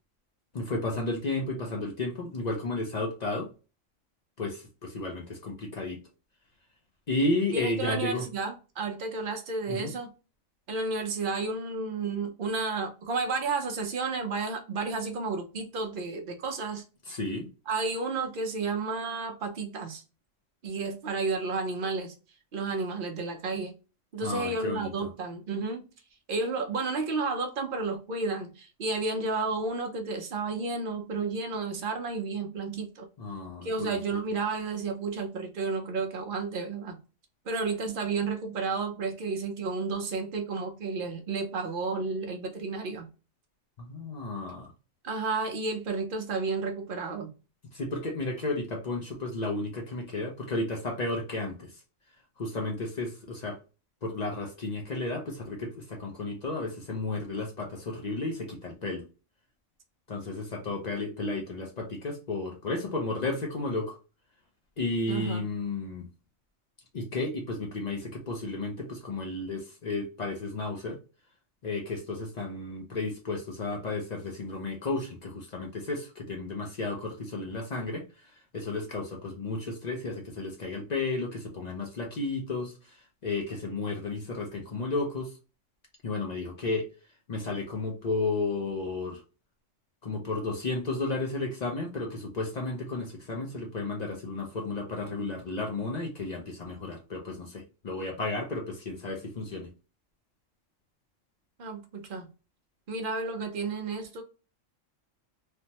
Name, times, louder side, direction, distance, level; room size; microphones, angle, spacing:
voice 1, 0.5-3.5 4.4-6.0 7.1-8.2 9.7-9.9 17.1-17.5 24.2-25.1 33.2-33.9 43.8-44.7 47.7-51.7 52.4-53.6 54.0-59.0 60.1-64.0 64.8-66.1 66.9-71.0 71.6-78.0 78.5-82.7 83.2-85.3 86.0-86.9 87.3-89.2 90.0-99.7, left 2 dB, 50° left, 0.5 m, -33 dB
voice 2, 7.5-10.1 10.7-16.8 17.7-20.0 20.6-22.1 22.5-23.7 24.1-25.8 26.3-33.1 33.6-37.0 37.4-43.1 45.0-47.3 65.1-65.5 101.6-102.3 102.9-104.2, right 4 dB, 50° right, 0.7 m, -32 dB
3.3 x 2.1 x 2.8 m
omnidirectional pair, 1.4 m